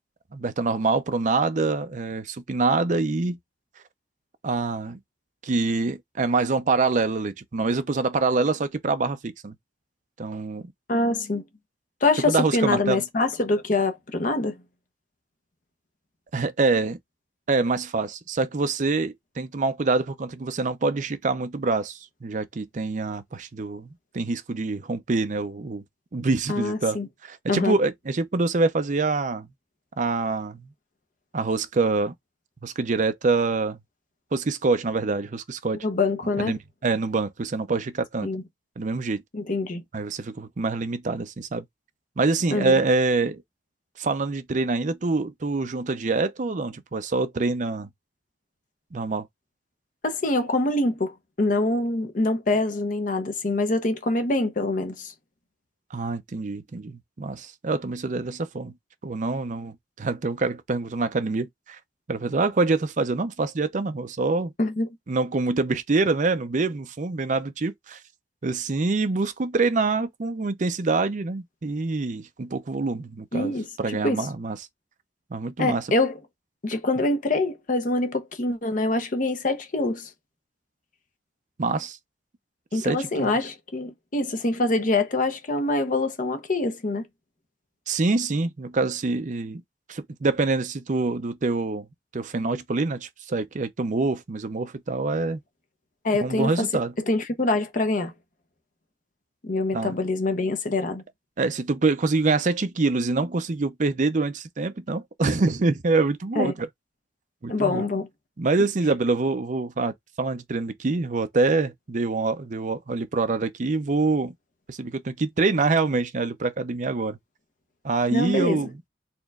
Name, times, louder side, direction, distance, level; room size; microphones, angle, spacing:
voice 1, 0.3-3.4 4.4-5.0 5.4-9.5 10.2-10.7 12.3-13.0 16.3-17.0 17.5-25.8 26.1-29.5 30.0-30.7 31.3-32.1 32.6-33.8 34.3-35.8 36.4-38.3 38.8-39.2 39.9-41.6 42.2-43.4 44.0-47.9 48.9-49.3 55.9-58.7 59.0-61.8 62.1-64.5 65.1-68.0 68.4-74.6 75.3-75.9 81.6-82.0 82.7-83.3 87.9-89.6 89.9-91.9 92.1-95.4 96.2-96.9 99.7-100.0 101.4-106.7 107.4-107.8 108.4-114.3 114.7-117.2 117.8-118.7, right 3 dB, 45° right, 0.5 m, -25 dB
voice 2, 10.9-11.4 12.0-14.6 26.5-27.1 27.5-27.8 35.8-36.6 38.2-38.4 39.3-39.8 42.5-42.7 50.0-55.1 64.6-64.9 73.3-74.3 75.6-76.2 76.6-80.1 82.7-87.0 96.0-96.7 97.0-98.1 99.4-101.0 106.4-106.5 107.5-108.1 118.1-118.7, left 2 dB, 45° left, 0.8 m, -25 dB
4.4 x 3.0 x 2.4 m
head